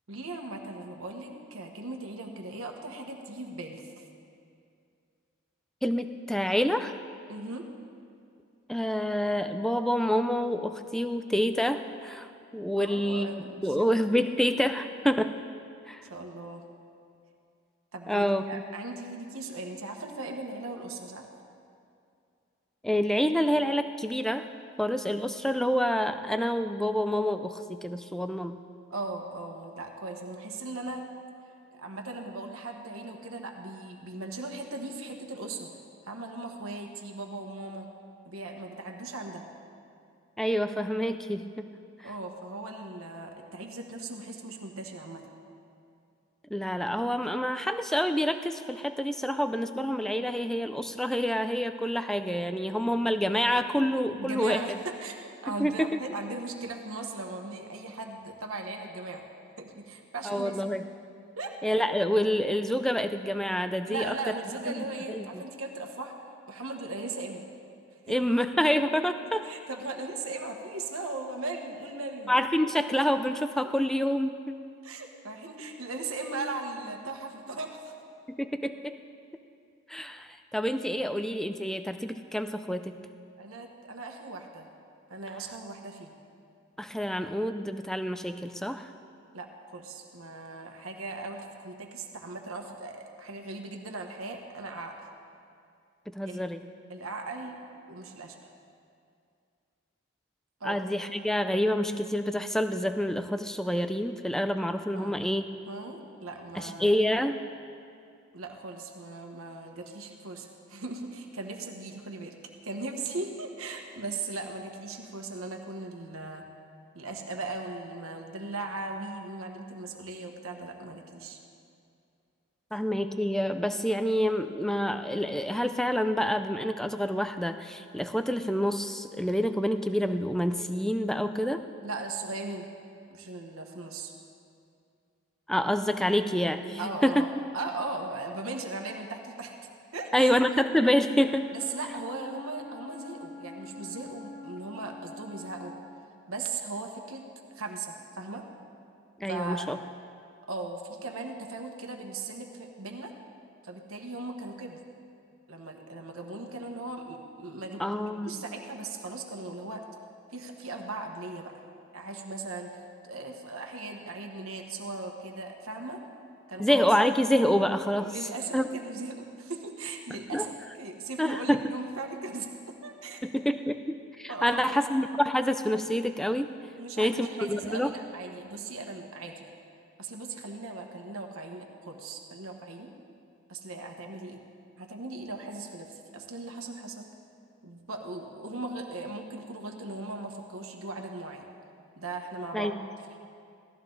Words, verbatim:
قوليلي عامة لما بقولك كلمة عيلة وكده ايه أكتر حاجة بتيجي في بالك؟ كلمة عيلة. مهم. آه بابا وماما وأختي وتيتا وال... اه ما شاء الله. وبيت تيتا. ما شاء الله. طب ال... اه عندي ليكي سؤال، انت عارفة الفرق بين العيلة والأسرة صح؟ العيلة اللي هي العيلة الكبيرة خالص، الأسرة اللي هو أنا وبابا وماما وأختي كده الصغننة. اه اه لا كويس، انا بحس ان انا عامة لما بقول لحد عيلة وكده لا بي... بيمنشنوا الحتة دي في حتة الأسرة، عاملة اللي هم اخواتي بابا وماما، بي... ما بتعدوش عن ده. أيوة فهماكي. اه فهو ال- التعريف ذات نفسه بحسه مش منتشر عامة. لا لا، هو ما ما حدش قوي بيركز في الحتة دي الصراحة، وبالنسبة لهم العيلة هي هي الأسرة، هي هي كل حاجة، يعني هم هم الجماعة، كله كل الجماعة. واحد. عندنا عندنا عندنا مشكلة في مصر لما بنلاقي أي حد تبع العيلة الجماعة ما ينفعش اه نقول اسمه. والله. يا لا، والزوجة بقت الجماعة، ده دي لا لا، أكتر حاجة والزوجة اللي هو ايه، انت عارفة انت كده بتأفراح محمد والأنسة إيما. ام ايوه. طب ما الأنسة إيما عارفين اسمها، هو مريم نقول مريم. وعارفين شكلها وبنشوفها كل يوم. عارفين الأنسة إيما قال على التحف التحف. طب انت ايه، قولي لي انت ايه ترتيبك الكام في اخواتك؟ أنا أنا آخر واحدة، أنا أصغر واحدة فيهم. اخر العنقود بتاع المشاكل، صح؟ لا خالص، ما حاجة اوت اوف كونتكست عامة، عارفة حاجة غريبة جدا عن الحياة، أنا أعقل. ال- بتهزري؟ الأعقل ومش الأشقى. اه اه دي حاجة غريبة، مش كتير بتحصل، بالذات من الاخوات الصغيرين، في الاغلب معروف ان هما اه ايه، اه لا ما اشقية. لا خالص، ما ما جاتليش الفرصة. كان نفسي تجيلي، خدي بالك كان نفسي. بس لا ما جاتليش الفرصة ان انا اكون ال- الاشقى بقى والمدلعة وي ومعلمة المسؤولية وبتاع ده، لا ما جاتليش. فاهماكي، بس يعني ما هل فعلا بقى بما انك اصغر واحدة، الاخوات اللي في النص اللي بينك وبين الكبيرة بيبقوا منسيين بقى وكده؟ لا الصغيرين، مش ال- في النص. اه قصدك عليكي اه يعني. اه اه اه بمنشن عليا من تحت لتحت. ايوه انا خدت بالي. بس لا هو هما هما زهقوا، يعني مش بيزهقوا ان هما قصدهم يزهقوا، بس هو فكرة خمسة فاهمة. ف ايوه ما شاء الله. اه في كمان تفاوت كده بين السن ف- بينا، فبالتالي هم كانوا كبروا. لما لما جابوني كانوا اللي هو م- ما جاب- ما جابوش اه ساعتها، بس خلاص كانوا اللي هو في خ- في أربعة قبلية بقى، عاشوا مثلا في أعياد أعياد ميلاد صور كده فاهمة. كانوا زهقوا خلاص. عليكي، زهقوا بقى خلاص. للأسف كانوا زهقوا. للأسف. سيبني أقول لك إنهم فعلا كانوا زهقوا. اه انا حاسه ان هو حاسس في نفسيتك قوي، مش يعني انت عادي، مش عادي صدقيني، لا متضرره. عادي، بصي انا عادي. اصل بصي خلينا خلينا واقعيين خالص، خلينا واقعيين. اصل هتعملي ايه؟ هتعملي ايه لو حاسس في نفسك؟ اصل اللي حصل حصل. ب- وهم غ... ممكن يكونوا غلطوا ان هم ما فكروش يجيبوا عدد معين، ده احنا مع بعض ايوه متفقين.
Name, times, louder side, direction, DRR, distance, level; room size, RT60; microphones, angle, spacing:
voice 1, 0.1-4.1 7.3-7.7 12.8-14.3 16.1-16.6 17.9-21.2 28.9-31.1 31.7-35.7 36.0-37.9 38.2-39.4 42.0-45.3 54.2-55.2 55.4-59.2 59.6-60.6 61.4-61.5 63.9-66.1 66.5-67.4 68.0-68.2 69.4-72.3 74.8-77.9 83.4-84.7 85.1-86.1 89.3-95.0 96.3-96.4 96.9-97.6 97.9-98.3 100.6-100.8 104.9-105.2 105.7-106.9 108.3-112.3 112.6-116.4 116.9-121.4 131.8-132.7 133.1-134.1 136.8-137.3 137.5-140.4 141.5-145.7 146.3-147.2 147.5-148.4 149.3-149.7 150.5-153.1 153.6-154.8 155.5-157.8 158.2-159.8 160.3-161.6 161.9-166.0 166.5-166.8 168.0-173.4 174.3-174.8 176.7-179.4 180.0-182.9 183.5-184.4 184.8-187.1 187.6-191.4 191.9-192.7, right 3 dB, 80° right, 3 dB, 1.4 m, -38 dB
voice 2, 5.8-6.9 8.7-12.3 12.5-13.3 13.6-15.3 15.9-16.0 18.1-18.6 22.8-24.5 24.8-28.6 40.4-41.7 46.5-54.8 55.6-56.0 60.2-60.9 61.6-64.4 64.7-65.4 68.1-69.5 72.3-74.6 78.3-78.9 79.9-83.0 86.8-88.9 96.1-96.7 100.6-105.4 106.6-107.4 122.7-131.6 135.5-137.3 140.1-141.5 149.2-149.8 157.8-158.4 166.6-168.2 168.5-168.7 170.3-170.5 171.2-171.6 173.2-176.5 177.0-177.9 192.5-192.9, equal, ahead, 9 dB, 0.4 m, -27 dB
Wind instrument woodwind instrument, 141.1-145.9, left 2 dB, 45° left, 1.0 m, -45 dB
17.0 x 13.5 x 4.0 m, 2.4 s
head